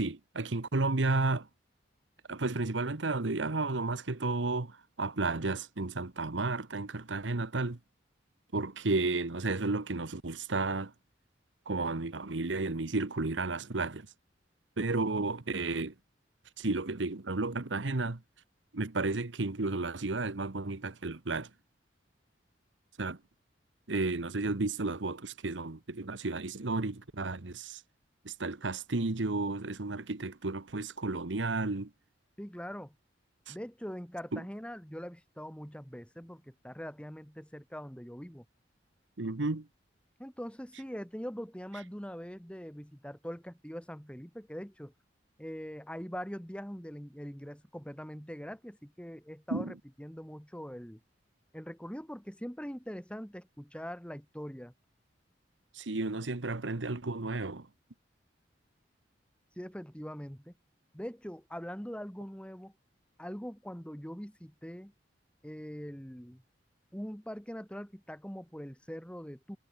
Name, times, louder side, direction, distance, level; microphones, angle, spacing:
voice 1, 0.0-1.5 2.3-7.8 8.5-10.9 11.7-14.1 14.8-15.9 16.6-18.2 18.7-21.5 23.0-23.2 23.9-27.8 28.2-31.9 33.5-33.6 34.3-34.4 39.2-39.7 49.5-49.7 55.7-57.7, right 3 dB, 85° right, 1.2 m, -32 dB
voice 2, 32.4-33.0 33.5-38.4 40.2-44.9 45.4-51.0 51.5-54.7 59.6-60.5 60.9-62.7 63.2-64.9 65.4-66.4 66.9-69.6, equal, 5° left, 3.9 m, -42 dB
head